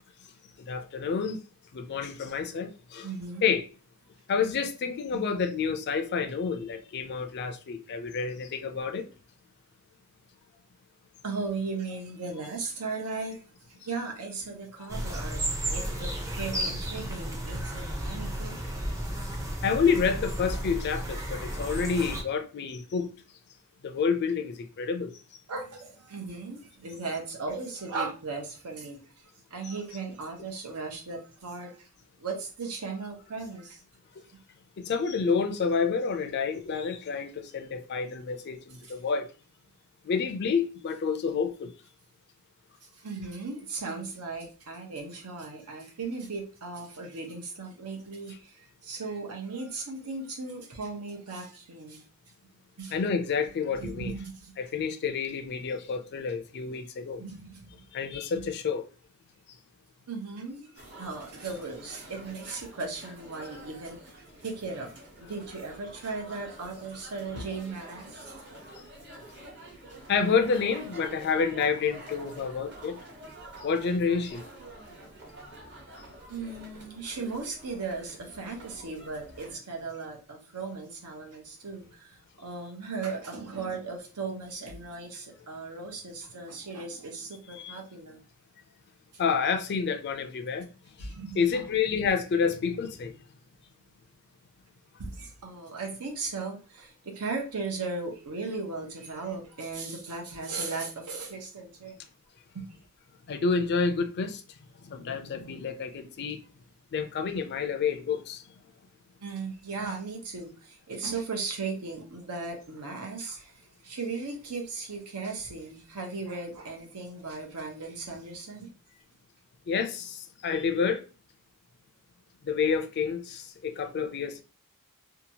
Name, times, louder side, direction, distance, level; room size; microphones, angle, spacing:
voice 1, 0.6-1.4 1.7-3.1 3.4-3.7 4.3-9.1 19.6-23.1 23.8-25.1 34.8-39.3 40.0-41.7 52.9-54.1 54.6-57.2 57.9-58.8 67.3-67.4 70.1-73.0 73.6-74.4 87.5-87.8 89.2-90.7 91.0-93.2 103.3-104.4 104.7-106.4 106.9-108.4 119.7-121.0 122.4-124.4, left 5 dB, 50° left, 0.4 m, -29 dB
voice 2, 3.0-3.5 5.1-5.2 11.2-13.4 13.8-18.6 25.5-31.9 32.2-33.8 38.8-38.9 43.0-52.1 52.8-52.9 53.8-54.5 57.2-57.9 60.1-64.9 65.2-68.4 76.3-88.2 91.0-91.6 95.0-102.0 102.5-102.8 109.2-118.7, right 4 dB, 85° right, 0.8 m, -37 dB
sound 1, 14.9-22.2, right 1 dB, 15° right, 0.5 m, -33 dB
sound 2, 60.8-79.6, right 1 dB, 50° right, 1.1 m, -47 dB
2.8 x 2.3 x 2.7 m
head